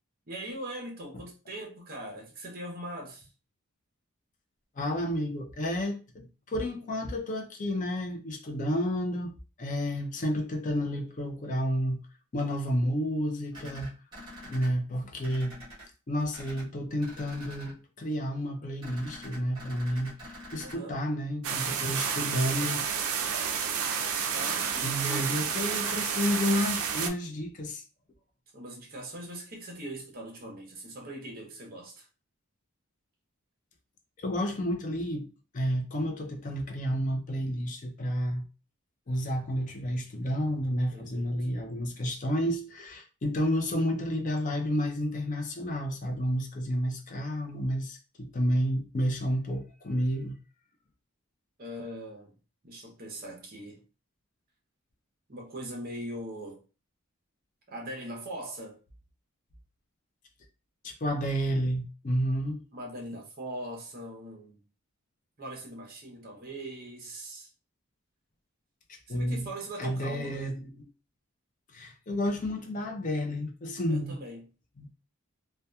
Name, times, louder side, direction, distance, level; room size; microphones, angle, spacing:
voice 1, 0.3-3.3 20.6-21.0 24.3-25.3 28.5-32.1 40.9-41.3 51.6-52.3 52.6-53.8 55.3-56.6 57.7-58.8 62.7-64.6 65.4-67.5 69.1-70.6 73.9-74.5, right 1 dB, 40° right, 0.7 m, -41 dB
voice 2, 4.8-9.3 9.6-12.0 12.3-13.9 14.4-15.6 16.1-22.8 24.2-24.3 24.8-27.8 34.2-35.3 35.5-38.4 39.1-50.4 60.8-62.6 69.1-69.5 69.8-70.8 71.7-74.2 74.8-74.9, equal, 35° left, 0.4 m, -31 dB
sound 1, 13.5-14.7 15.2-15.8 16.3-16.7 17.0-17.7 18.8-20.8, equal, 20° right, 1.1 m, -46 dB
sound 2, 21.4-27.1, right 7 dB, 75° right, 0.4 m, -30 dB
2.7 x 2.2 x 2.2 m
head